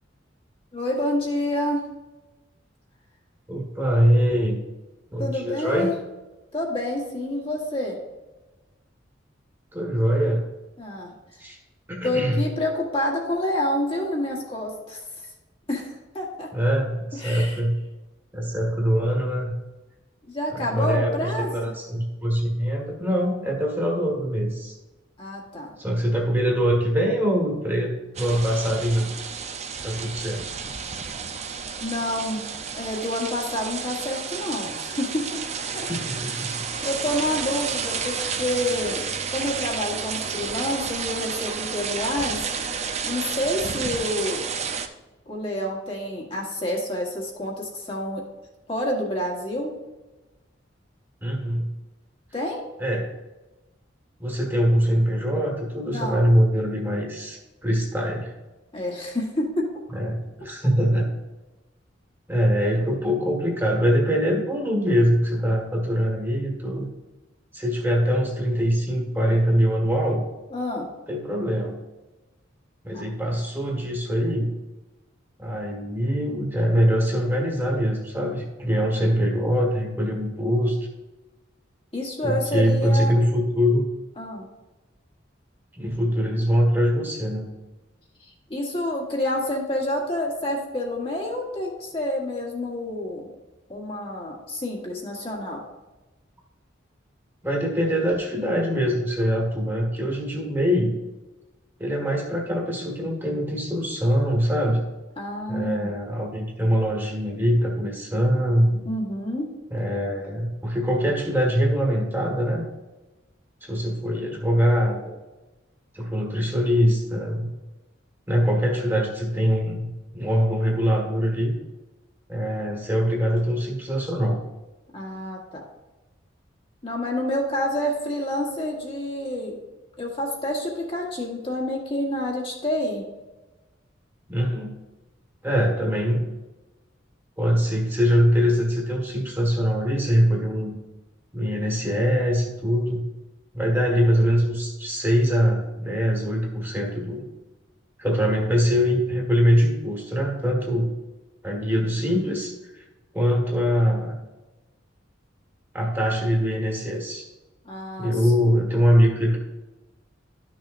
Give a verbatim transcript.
Oi, bom dia. Opa, e aí? Bom Tudo dia, joia? bem? Tô bem, sim. E você? Tô joia. Ah, tô aqui preocupada com o leão, viu, nas minhas costas. É, essa época, essa época do ano, né? Já Agora acabou é o época de prazo? declaração de imposto de renda. Não, é até o final do ano do mês. Ah, tá. Só que você tá com medo do ano que vem ou para do ano passado ainda tá tudo certo? Não, é, do ano passado não tá certo, não. Eu tô na dúvida, porque como eu trabalho como freelancer e eu recebo interiorais, não sei se o, o leão tem acesso a essas contas que são fora do Brasil. Uhum. Tem? É, você tem algum C N P J, tudo, ou você vai no Não. modelo ali mais freestyle, É. né? É, é um pouco complicado, vai depender do volume mesmo que você está faturando aí e tudo. Se tiver até uns trinta e cinco, quarenta mil anual, Ah. não tem problema. Mas aí passou disso aí, aí já é melhor se organizar mesmo, sabe? Criar um C N P J, recolher um imposto, Isso eu porque pode ser que no seria. futuro, Ah, no futuro eles vão atrás de você, né? isso, criar um C N P J serve pelo meio ou tem que ser mesmo uma simples nacional? Vai depender da atividade mesmo que você atua, né? Porque hoje em dia o M E I, ele é mais para aquela pessoa que não tem muita instrução, sabe? Ah, É, alguém que tem uma lojinha ali, que está começando, uhum, porque qualquer atividade regulamentada, né? Se você for advogado, se for nutricionista, né? Qualquer atividade que você tenha um, um órgão regulador ali, é, você é obrigado a ter um Simples Nacional. ah, tá. Não, mas no meu caso é freelancer de. Eu faço teste de aplicativo, então é meio que na área de T I. Uhum. É, também pode ser que seja interessante você ter um Simples Nacional ali, você recolher um, um I N S S, tudo. Vai dar ali mais ou menos uns seis a dez, oito por cento do faturamento vai ser em recolhimento de imposto, né? Tanto a guia do Simples, quanto a, a taxa ali do I N S S. Ah, Eu, sim. eu tenho um amigo que ele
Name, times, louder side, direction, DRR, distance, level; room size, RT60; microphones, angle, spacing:
voice 1, 0.7-1.8 5.2-5.9 6.5-8.0 10.8-11.1 12.0-15.0 15.7-16.5 17.1-17.6 20.3-21.5 25.2-25.7 31.8-32.4 32.7-35.4 35.7-35.9 36.2-39.0 39.3-42.4 43.0-44.4 45.3-48.2 48.7-49.7 52.3-52.7 55.8-56.3 58.7-59.7 70.5-70.9 72.9-73.0 81.9-83.1 84.2-84.5 88.2-93.3 93.7-95.6 105.2-105.9 108.8-109.5 124.9-125.6 126.8-129.6 130.0-133.0 157.6-158.1, left 1 dB, 30° left, -2 dB, 1.3 m, -28 dB
voice 2, 3.5-4.6 5.1-5.9 9.7-10.4 11.4-11.6 11.9-12.4 16.5-17.7 18.3-19.5 20.5-24.7 25.8-29.1 29.8-30.6 34.6-34.7 35.9-36.7 51.2-51.7 52.8-53.1 54.2-58.3 59.9-61.1 62.3-66.9 67.5-70.2 71.1-71.8 72.8-74.5 75.4-80.8 82.2-83.9 85.7-87.5 97.4-100.9 101.8-104.8 105.5-108.8 109.7-112.7 113.6-115.2 115.9-117.5 118.3-121.5 122.3-124.4 134.3-134.7 135.4-136.2 137.4-140.8 141.3-143.0 143.5-147.2 148.0-150.9 151.4-152.8 153.1-154.2 155.7-157.2 158.0-159.4, equal, 10° right, -1 dB, 1.6 m, -23 dB
sound 1, 28.1-44.9, right 6 dB, 35° right, 0.6 m, -31 dB
12.0 x 6.3 x 2.6 m, 1.1 s
head